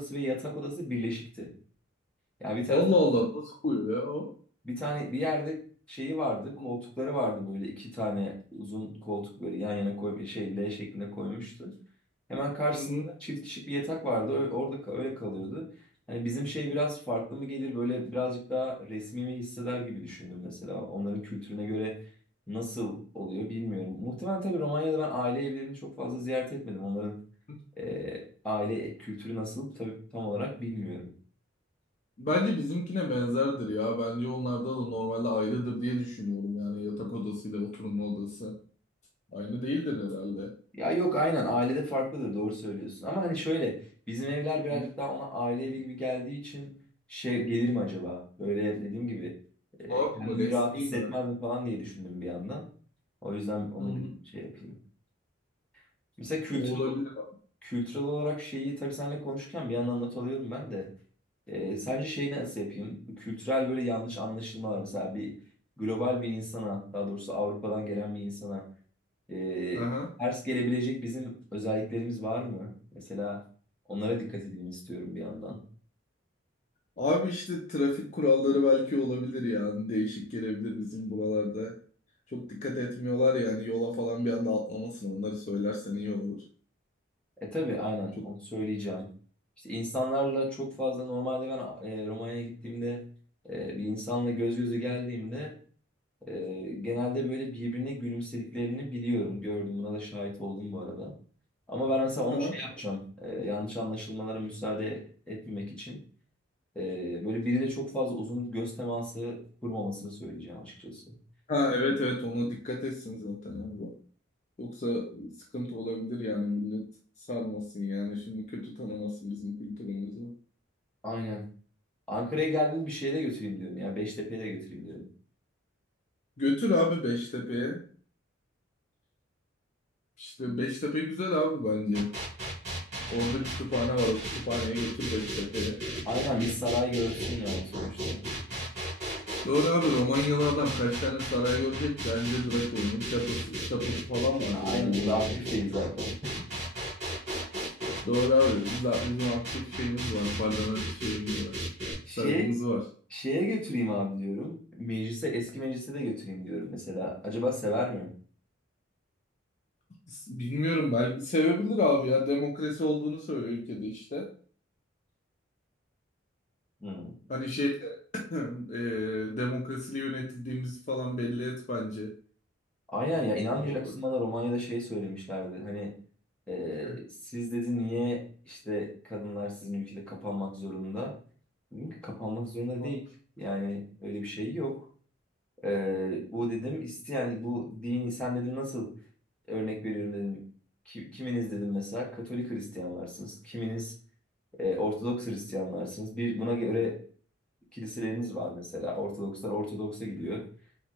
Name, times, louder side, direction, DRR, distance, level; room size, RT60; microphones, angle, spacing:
voice 1, 0.0-1.5 2.4-2.8 4.6-5.6 5.9-11.7 12.3-15.7 16.1-22.0 22.5-27.2 27.8-31.1 40.7-43.8 44.1-46.7 47.1-49.3 49.8-52.6 53.2-54.8 56.2-56.8 57.6-60.9 61.5-65.3 65.8-68.6 69.3-69.9 70.2-73.4 73.9-75.6 87.4-89.1 89.6-93.0 93.5-95.5 96.3-101.2 101.7-106.0 106.7-111.1 121.0-121.4 122.1-125.1 136.1-138.3 144.5-146.3 152.1-152.5 153.1-158.1 166.8-167.1 172.9-175.9 176.5-181.1 181.7-183.0 183.4-184.8 185.6-188.9 189.5-190.4 190.9-193.9 194.6-197.0 197.7-200.4, left 1 dB, 5° left, -4 dB, 0.9 m, -33 dB
voice 2, 2.7-4.3 6.6-6.7 12.7-13.0 32.2-38.6 39.3-40.5 44.7-44.9 49.9-51.1 53.8-54.1 56.5-57.3 69.7-70.1 77.0-81.8 82.3-86.4 102.2-102.5 111.5-113.9 114.6-116.8 117.3-120.3 126.4-127.8 130.2-132.1 133.1-135.8 139.4-145.3 148.0-151.6 152.2-152.8 160.1-164.3 167.3-172.1 173.6-173.9 176.8-176.9 182.8-182.9, left 2 dB, 35° left, 1 dB, 0.4 m, -30 dB
sound 1, 131.9-151.9, right 1 dB, 35° right, 1.6 m, -35 dB
4.1 x 2.3 x 2.9 m, 0.43 s
head